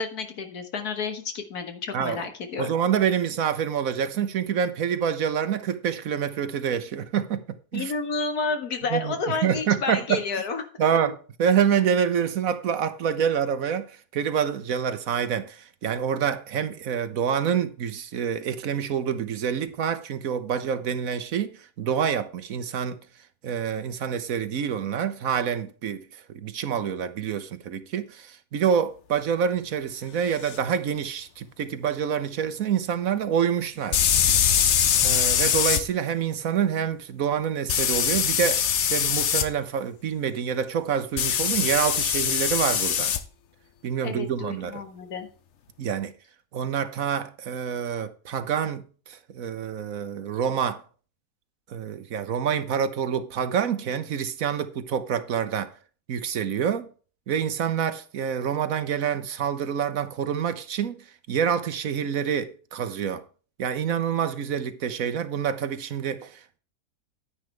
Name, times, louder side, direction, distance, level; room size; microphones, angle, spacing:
voice 1, 0.0-2.7 7.7-11.1 44.0-45.3, left 4 dB, 75° left, 2.0 m, -31 dB
voice 2, 2.6-7.9 8.9-10.2 10.8-23.0 23.4-34.0 35.0-43.1 43.8-44.8 45.8-46.1 46.5-50.8 51.7-55.7 56.1-56.9 57.3-63.2 63.6-66.6, right 8 dB, 65° right, 1.2 m, -27 dB
sound 1, 30.5-30.6 33.9-35.8 37.7-39.5 41.2-43.2, left 8 dB, 55° left, 1.0 m, -22 dB
9.9 x 9.6 x 3.3 m
omnidirectional pair, 1.6 m